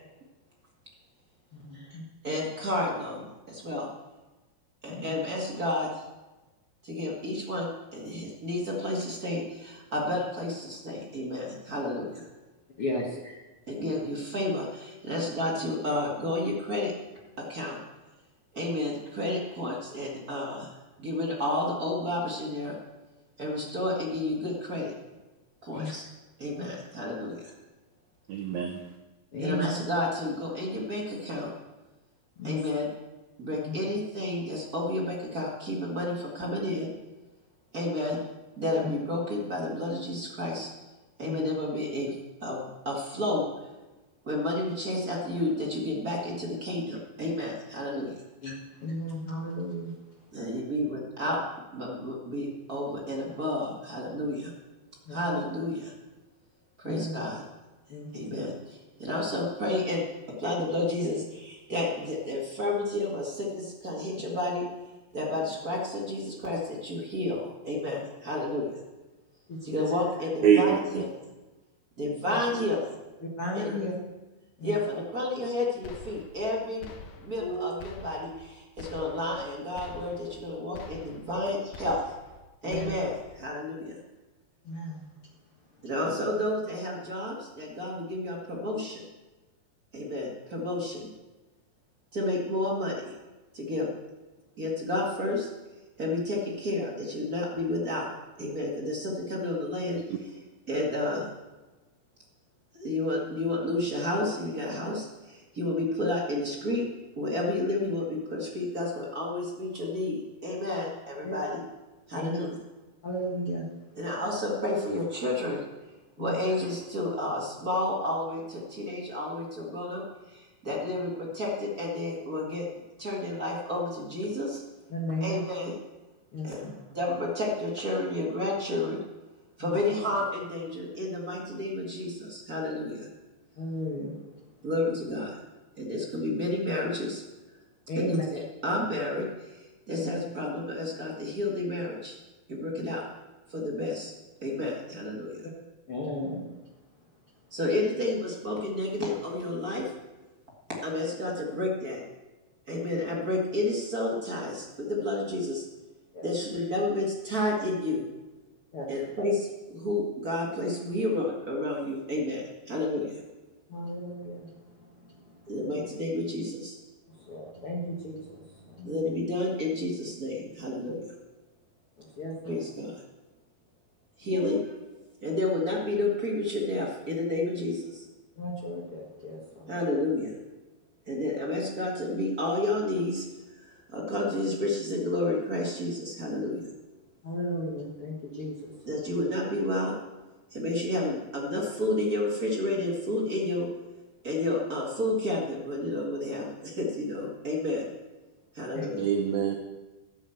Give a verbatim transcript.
and Cardinal as well. And, and ask God to give each one his needs a place to stay, a better place to stay. Amen. Hallelujah. Yes. And give you favor. And ask God to uh, go in your credit account. Amen. Credit points. And uh, get rid of all the old garbage in there and restore it and give you good credit points. Amen. Hallelujah. Amen. And I'm asking God to go in your bank account. Amen. Break anything that's over your bank account, keeping money from coming in. Amen. That'll be broken by the blood of Jesus Christ. Amen. There will be a, a, a flow where money will chase after you, that you get back into the kingdom. Amen. Hallelujah. Amen. Hallelujah. And you be without, but be over and above. Hallelujah. Hallelujah. Praise God. Amen. And also pray and apply the blood of Jesus that the, the infirmity of a sickness can hit your body, that by the stripes of Jesus Christ that you heal. Amen. Hallelujah. So you're going to walk in divine healing. Divine healing. Divine healing. Yeah, from the crown of your head to your feet, every member of your body is going to lie in God's word that you're going to walk in divine health. Amen. Hallelujah. Amen. And also those that have jobs, that God will give you a promotion. Amen. Promotion. To make more money. To give. Give to God first and be taken care of, that you not be without. Amen. Because there's something coming on the land, and uh, you won't, you won't lose your house. You got a house. You will be put out in the street. Wherever you live, you will be put in the street. God's going to always meet your need. Amen, everybody. Hallelujah. Hallelujah. And I also pray for your children, what ages to uh, small, all the way to teenage, all the way to grown up, that they will be protected and they will get turn their life over to Jesus. Amen. Amen. Yes. That will protect your children, your grandchildren, from any harm and danger in the mighty name of Jesus. Hallelujah. Hallelujah. Glory to God. And there's going to be many marriages. Amen. And those that are married, this has a problem, but ask God to heal their marriage and work it out for the best. Amen. Hallelujah. Amen. So anything was spoken negative of your life, I'm asking God to break that. Amen. I break any soul ties with the blood of Jesus that should have never been tied in you. Yes. And place who God placed me around, around you. Amen. Hallelujah. Hallelujah. In the mighty name of Jesus. Thank you, Jesus. Let it be done in Jesus' name. Hallelujah. Yes. Praise God. Healing. And there will not be no premature death in the name of Jesus. Natural death, yes. Hallelujah. And then I'm asking God to meet all your needs according to his riches and glory in Christ Jesus. Hallelujah. Hallelujah. Thank you, Jesus. That you would not be wild. And make sure you have enough food in your refrigerator and food in your in your uh, food cabinet when you know when they have you know. Amen. Hallelujah. Amen.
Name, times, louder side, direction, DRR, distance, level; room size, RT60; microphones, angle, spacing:
voice 1, 1.5-2.0 4.9-5.1 12.8-13.2 25.7-25.9 26.6-26.7 29.3-29.7 32.4-32.6 33.6-33.8 38.7-38.9 41.2-41.5 48.4-49.9 55.1-55.4 56.8-57.1 57.9-58.5 67.9-68.0 69.5-69.8 72.3-72.4 73.2-73.9 74.6-74.8 77.4-77.7 82.6-82.9 84.6-85.1 85.8-85.9 111.2-111.4 112.1-112.4 113.0-113.6 116.2-116.3 124.9-125.4 126.3-126.7 129.6-129.9 133.6-134.2 137.9-138.2 140.0-140.2 145.9-146.5 156.1-156.3 158.7-158.9 163.7-165.5 167.1-168.9 170.9-171.0 172.0-172.7 174.3-174.6 178.4-179.7 187.2-188.9 198.7-198.9, equal, 50° left, -2 dB, 1.8 m, -35 dB
voice 2, 2.2-3.9 4.8-5.9 6.8-12.2 13.7-16.9 17.4-17.8 18.5-20.7 21.0-22.7 23.4-24.9 25.6-26.1 26.4-27.5 29.4-31.5 32.4-32.9 33.4-36.9 37.7-38.2 38.6-40.7 41.2-42.2 42.4-43.5 44.3-48.2 50.3-51.4 51.7-54.5 55.1-55.9 56.8-57.4 58.1-58.5 59.0-60.1 60.4-64.7 65.1-68.8 69.6-71.1 72.0-72.9 73.5-73.8 74.6-76.9 77.2-82.0 82.6-84.0 85.8-89.0 89.9-91.1 92.1-93.1 93.5-93.9 94.6-95.5 96.0-98.1 98.4-100.0 100.7-101.3 102.7-106.9 107.2-111.6 112.1-112.6 114.0-115.6 116.2-120.0 120.6-122.7 123.0-124.6 125.2-125.7 126.4-129.0 129.6-133.1 134.6-135.4 135.8-137.2 138.0-139.3 139.9-142.1 142.5-143.0 143.5-144.1 144.4-145.4 147.5-149.9 150.8-152.0 152.7-155.6 156.2-158.0 158.9-159.5 159.7-163.2 165.5-166.8 168.8-171.0 172.5-173.0 174.2-174.6 175.2-178.0 179.7-180.3 181.1-183.3 183.6-183.7 183.9-186.6 188.9-190.0 190.5-193.7 194.2-197.9 198.6-199.1, left 2 dB, 35° right, -2 dB, 1.7 m, -31 dB
voice 3, 28.3-28.8 70.4-71.0 100.1-100.2 199.0-199.6, right 8 dB, 80° right, 4 dB, 1.6 m, -24 dB
sound 1, 75.8-76.5 76.8-77.5 77.8-78.5 78.8-79.5 79.8-80.5 80.7-81.4 81.7-82.4 82.7-83.4, left 4 dB, 70° left, 2.7 m, -46 dB
13.0 x 7.6 x 7.9 m, 1.1 s
omnidirectional pair, 4.5 m